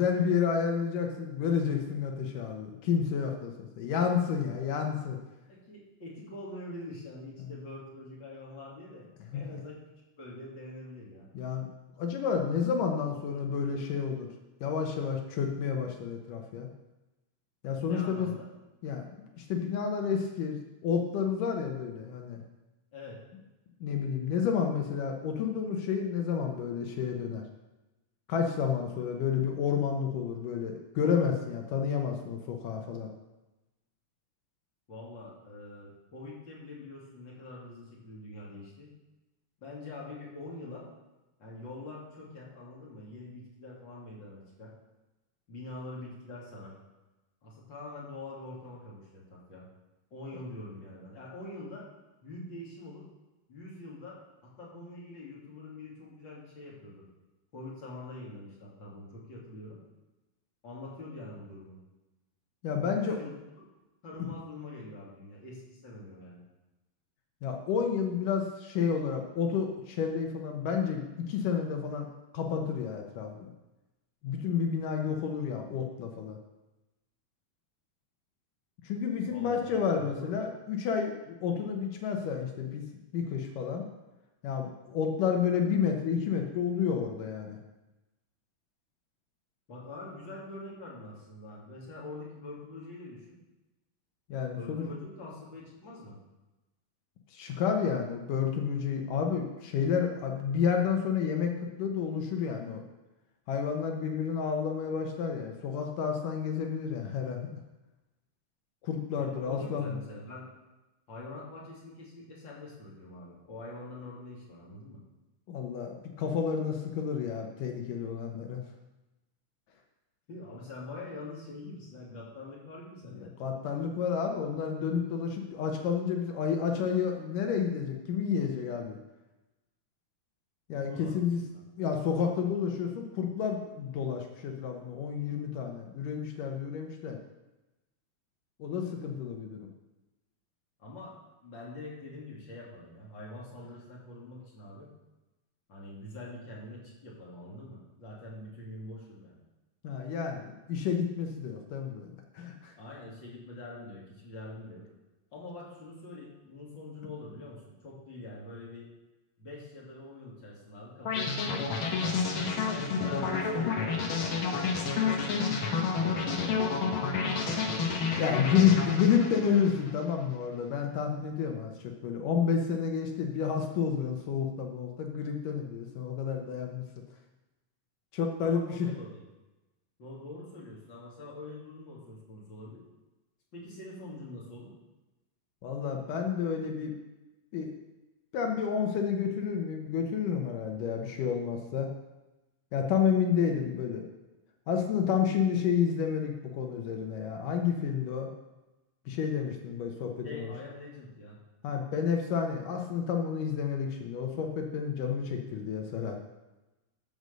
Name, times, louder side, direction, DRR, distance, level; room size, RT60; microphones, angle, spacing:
voice 1, 0.0-5.2 7.4-7.5 9.3-9.4 11.3-11.7 12.0-14.3 14.6-16.7 17.6-18.3 18.8-19.1 19.4-20.6 20.8-22.4 23.8-27.4 28.3-33.1 62.6-63.2 64.2-64.3 67.4-72.1 72.3-73.5 74.2-76.4 78.9-82.8 83.1-83.8 84.4-87.6 94.3-94.9 97.3-102.8 103.5-107.5 108.8-109.9 115.5-118.6 123.2-129.0 130.7-131.4 131.8-137.2 138.6-139.7 149.8-152.7 168.2-176.8 178.1-178.9 185.6-186.9 187.5-187.7 188.3-191.9 192.7-194.0 194.7-198.3 199.1-200.5 201.6-206.2, left 7 dB, 75° left, 3 dB, 2.5 m, -30 dB
voice 2, 5.5-9.1 9.3-9.8 10.2-11.3 17.8-18.5 22.9-23.2 34.9-38.9 39.6-40.9 41.4-44.7 45.5-46.7 47.4-49.7 50.1-51.9 52.2-53.1 53.5-57.0 57.5-59.8 60.6-61.8 62.8-63.7 64.0-66.4 79.3-79.7 79.9-80.3 89.7-93.4 94.5-96.2 109.2-110.5 111.1-115.0 120.3-123.3 130.8-131.6 140.8-141.1 141.4-144.9 145.7-149.4 152.8-154.8 155.3-158.9 159.4-162.0 162.7-165.4 166.0-167.0 167.3-167.8 168.3-169.0 178.4-179.2 180.0-182.8 183.5-184.7 200.2-201.4, left 2 dB, 35° left, -4 dB, 3.0 m, -44 dB
sound 1, 161.1-170.1, left 5 dB, 55° left, 1.5 m, -30 dB
13.0 x 5.3 x 6.7 m, 1.0 s
omnidirectional pair, 3.9 m